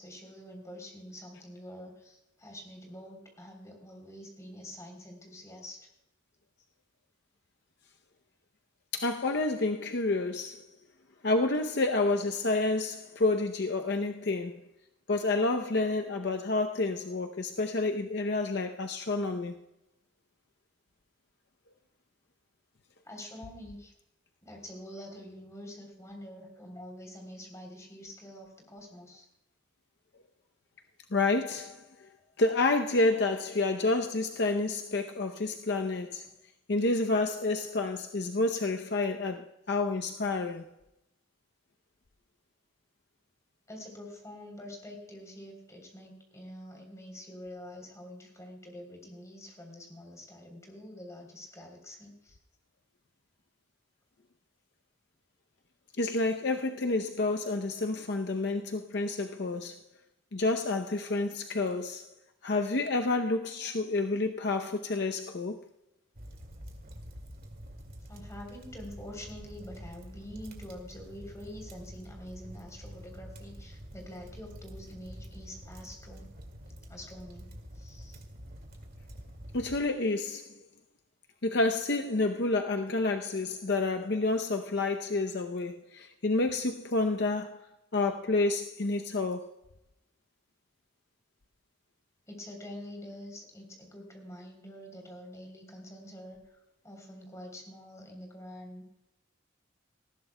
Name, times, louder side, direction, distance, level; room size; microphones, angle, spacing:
voice 1, 0.0-5.9 23.0-23.9 24.4-29.3 43.7-52.4 68.1-76.3 76.9-78.2 92.3-96.6 96.8-98.8, left 1 dB, 15° left, 3.4 m, -46 dB
voice 2, 8.9-10.7 11.2-14.6 15.1-19.5 31.1-32.1 32.4-36.3 36.7-40.6 56.0-59.8 60.3-62.1 62.4-65.6 79.5-80.6 81.4-87.7 87.9-89.5, left 2 dB, 55° left, 0.7 m, -29 dB
sound 1, 66.1-79.8, equal, 50° right, 2.1 m, -47 dB
19.0 x 14.5 x 2.2 m
head